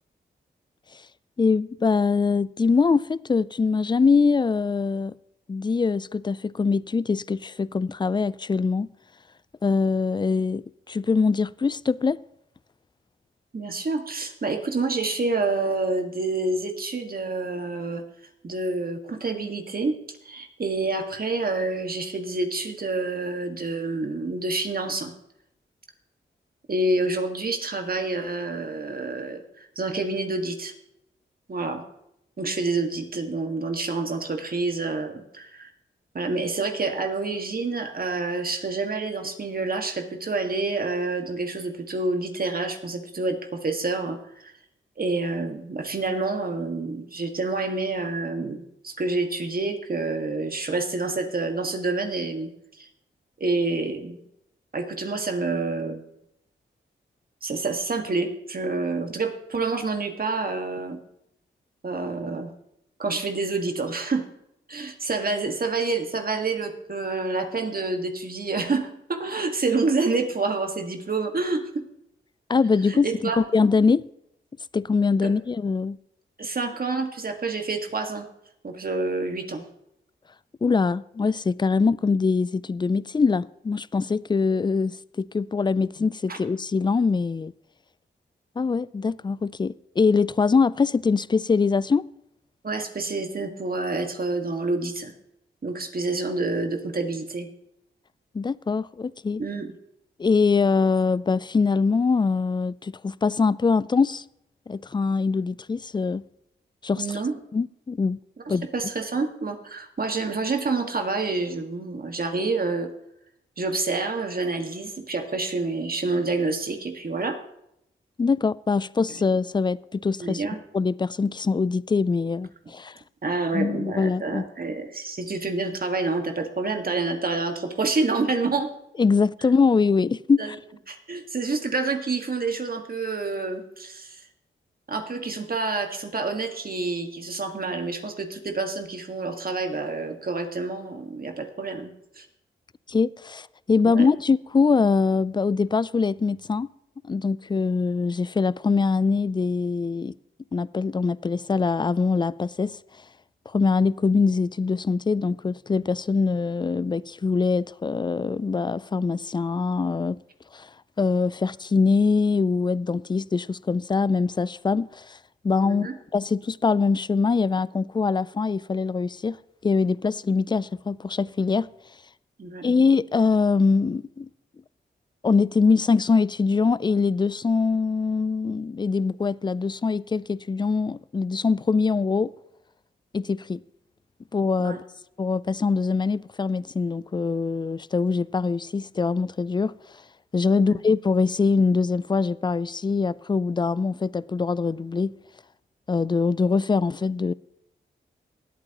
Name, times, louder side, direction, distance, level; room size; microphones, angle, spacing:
voice 1, 1.4-5.1 5.5-8.9 9.6-12.2 72.5-74.1 74.7-76.0 80.6-87.5 88.6-92.1 98.3-99.4 100.2-104.2 104.7-106.2 106.8-107.1 107.5-108.2 108.5-108.7 118.2-120.4 120.7-122.9 123.5-124.4 129.0-130.6 142.9-146.7 147.0-150.1 150.5-152.8 153.5-160.2 160.5-160.7 161.0-165.2 165.4-165.9 166.1-169.4 169.6-171.7 172.6-174.3 175.2-182.3 183.1-183.6 184.3-184.8 185.2-189.7 190.3-195.1 195.9-197.3, left 4 dB, 20° left, 0.4 m, -23 dB
voice 2, 13.5-18.0 18.4-20.0 20.2-25.1 26.7-30.7 31.5-31.8 32.4-35.7 36.1-44.5 45.0-52.5 52.8-52.9 53.4-54.2 54.7-56.0 57.4-61.0 61.8-62.5 63.0-64.3 64.7-71.8 72.9-73.4 75.2-75.3 76.4-78.3 78.6-79.6 86.3-86.4 92.6-95.1 95.6-97.5 99.4-99.7 107.0-107.3 108.5-112.9 113.6-117.4 120.2-120.6 123.2-128.7 130.4-130.5 130.9-134.3 134.9-142.3 143.8-144.1 165.6-165.9 172.4-172.6 184.6-184.8 190.5-190.8, right 3 dB, 45° right, 1.8 m, -28 dB
19.5 x 8.5 x 3.0 m
cardioid pair, 45°, 20 cm